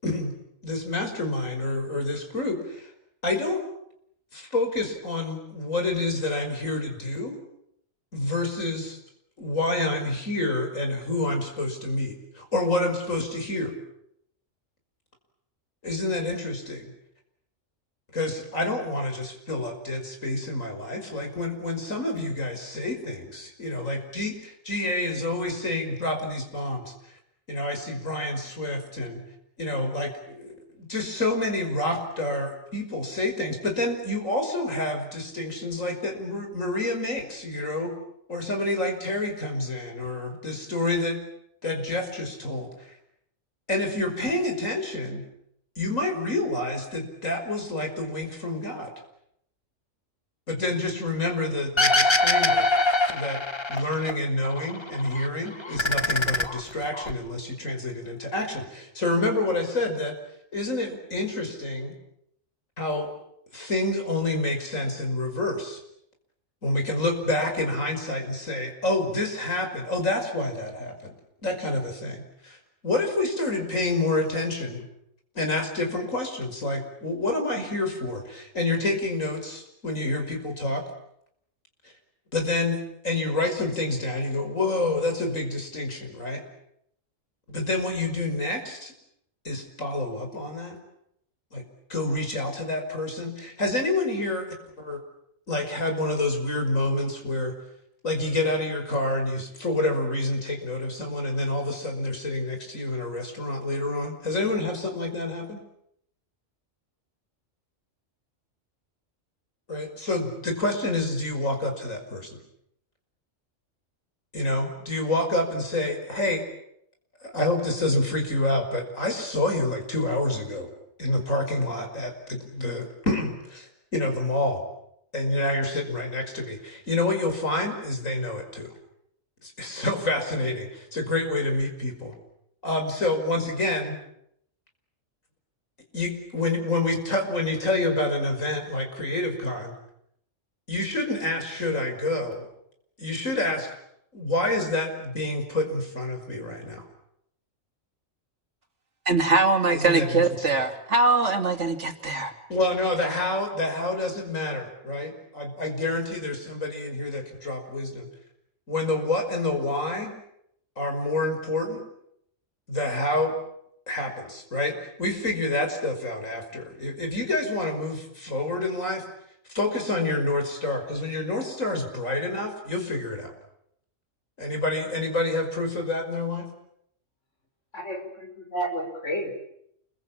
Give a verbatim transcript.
this mastermind or, or this group, I don't focus on what it is that I'm here to do versus why I'm here and who I'm supposed to meet or what I'm supposed to hear. Isn't that interesting? Because I don't want to just fill up dead space in my life. Like when, when some of you guys say things, you know, like G, GA is always saying, dropping these bombs. You know, I see Brian Swift and, you know, like just so many rock star people say things. But then you also have distinctions like that Maria makes, you know, or somebody like Terry comes in, or the story that, that Jeff just told. And if you're paying attention, you might realize that that was like the wink from God. But then just remember the, the disclaimer that learning and knowing and hearing is nothing but a distraction unless you translate it into action. So remember what I said, that isn't it interesting how things only make sense in reverse? When we can look back in hindsight and say, oh, this happened. Oh, that's why that happened. That kind of a thing. What if we started paying more attention and ask different questions like, well, what am I here for? And you're taking notes when you hear people talk, but then, and you write some things down, you go, whoa, that's a big distinction, right? But then what you do next is follow up on that. Like, go reach out to that person. Has anyone here ever like had one of those weird moments where like you get out of your car and you, for whatever reason, take note of someone, and then all of a sudden they're sitting next to you in a restaurant later on? Has anyone have something like that happen? Right? So the question is, do you walk up to that person? You know, do you walk up and say, hey, I hope this doesn't freak you out, but I saw you like two hours ago in the parking lot at the, the you know, the mall. And now you're sitting right next to me. You know what you'll find is they know it too. It's, it's so fascinating. It's a great way to meet people. Um, so once again, you when when we t- when you tell you about an event like Creative Con, you shouldn't ask, should I go? You should ask, why is that being put in front of me right now? And how am I going to get there? How am I going to get there? Well, no, the how, the how doesn't matter, right? I, I guarantee there's somebody in here that can drop wisdom. When the what and the why are more important, the how happens, right? We figure that stuff out after. If, if you guys want to move forward in life, focus on your North Star, because when your North Star is bright enough, you'll figure it out. Anybody, anybody have proof of that in their life? I have proof of that with creative.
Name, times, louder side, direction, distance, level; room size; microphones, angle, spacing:
voice 1, 0.0-0.3 0.6-2.9 3.2-3.6 4.3-7.4 8.1-9.0 9.4-13.7 15.8-16.9 18.1-26.9 27.5-29.2 29.6-37.9 38.3-41.2 41.6-42.9 43.7-45.2 45.8-48.9 50.5-52.7 53.1-53.4 53.7-60.2 60.5-61.9 62.8-63.1 63.5-65.8 66.6-71.0 71.4-72.6 72.8-74.9 75.3-80.8 82.3-82.8 83.0-86.4 87.5-88.9 89.4-90.8 91.5-91.6 91.9-95.0 95.5-97.5 98.0-105.6 109.7-112.4 114.3-116.4 117.2-120.7 121.0-124.6 125.1-128.7 129.4-132.1 132.6-133.9 135.9-139.7 140.7-142.5 143.0-143.7 144.1-146.9 149.7-150.5 152.5-158.1 158.7-160.1 160.8-161.8 162.7-163.4 163.9-169.0 169.5-173.3 174.4-176.5, left 2 dB, 90° left, 6.1 m, -28 dB
sound 1, 51.8-54.1 54.4-55.3 55.6-57.1, left 2 dB, 20° left, 1.4 m, -23 dB
voice 2, 149.1-152.3, right 3 dB, 65° right, 2.8 m, -22 dB
voice 3, 177.7-179.3, right 1 dB, 65° left, 5.8 m, -31 dB
29.0 x 23.0 x 8.8 m
omnidirectional pair, 1.3 m